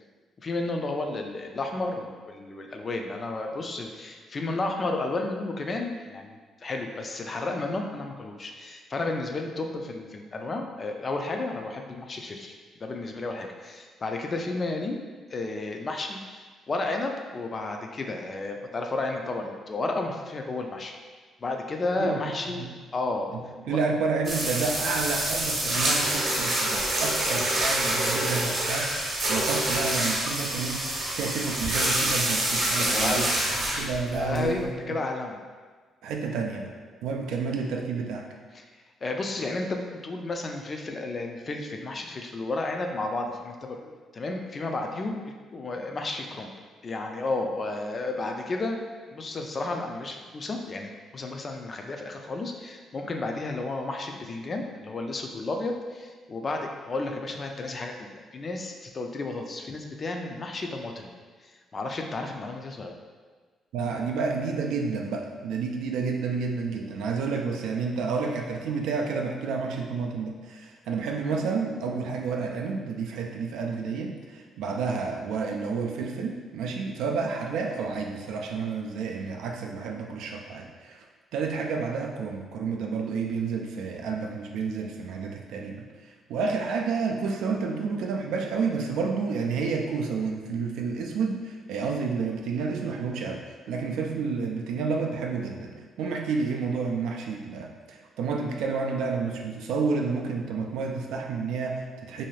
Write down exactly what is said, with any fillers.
وفي منه اللي هو ال ال الأحمر وال والألوان، أنا بُص في منه أحمر وألوان منه كمان يعني حلو، بس الحراق منهم أنا ما باكلوش، فأنا بالنسبة لي الtop في ال في الأنواع آآ، أول حاجة أنا باحب المحشي الفلفل، ده بالنسبة لي أول حاجة، بعد كده فيما يليه آآ، المحشي ورق عنب، وبعد كده آآ، أنت عارف ورق عنب طبعًا بتبقى ورقة ملفوف فيها جوه المحشي، بعد كده آه، محشي آه، ب لأ ورق عنب ده ده أعلى حاجة في أنواع المحشي بتبقى أكتر حاجة موجودة هنا في مصر، بالأخص بقى لمّا تكون مثلًا إيه فيها سِنّة مُزازة كده من الفلفل كده لأ أيوه أنت كده عالمي. حتة تانية بقى، المهم كمّل لي الترتيب بتاعك. آآ بُص، يعني أنت ممكن تقول مثلًا فلفل ال الفلفل محشي الفلفل وورق عنب مع بعض في المرتبة الأولى تمام، فيما بعديهم بيبقوا محشي كرنب، يعني آه، بعد كده بُص الصراحة أنا ما ليش في الكوسة، يعني الكوسة مثلًا نخلّيها في الآخر خالص، ممكن بعديها اللي هو محشي البتنجان اللي هو الأسود والأبيض، وبعد هاقول لك يا باشا بقى أنت ناسي حاجة جديدة، في ناس أنت قُلت لي بطاطس، في ناس بتعمل محشي طماطم، ما أعرفش أنت عارف المعلومة ديّة والّا لأ؟ لأ دي بقى جديدة جدًا بقى، ده دي جديدة جدًا، جدًا، جدًا. أنا عايز أقول لك بس يعني أنت هاقول لك على الترتيب بتاعي كده باحكي لك على محشي الطماطم ده. أنا باحب مثلًا أول حاجة ورق العنب، ده دي في حتة دي في قلبي ديّة، بعدها ورق اللي هو الفلفل ماشي، سواء بقى حراق أو عادي الصراحة عشان أنا زي يعني عكسك باحب آكل الشطة عادي. تالت حاجة بعدها الكرنب، الكرنب ده برضه إيه بينزل في قلبك مش بينزل في معدتك تقريبًا. وآخر حاجة الكوسة زي ما أنت بتقول كده ما باحبهاش أوي، بس برضه يعني هي الكوسة وفي ال في الأسود آآ قصدي البتنجان الأسود ما باحبهمش أوي، لكن الفلفل البتنجان الأبيض باحبه جدًا. المهم احكِ لي إيه موضوع المحشي ال الطماطم اللي بتتكلم عنه ده، أنا مش متصور إن ممكن الطماطماية تستحمل إن هي تتحط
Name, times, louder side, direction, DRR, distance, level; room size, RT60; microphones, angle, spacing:
voice 1, 0.4-12.6 12.8-15.0 15.3-20.9 21.4-23.3 23.7-23.8 32.8-33.4 34.1-35.4 38.5-38.6 39.0-45.2 45.5-46.5 46.8-48.8 49.1-61.1 61.7-62.9, left 2 dB, 40° left, 3 dB, 0.3 m, -32 dB
voice 2, 22.0-22.7 23.3-34.6 36.0-36.7 37.0-38.3 63.7-81.1 81.3-102.2, right 4 dB, 90° right, 2 dB, 0.3 m, -30 dB
sound 1, 24.2-34.6, right 1 dB, 55° right, 0.8 m, -27 dB
2.6 x 2.3 x 3.1 m, 1.5 s
cardioid pair, 90°, 0 cm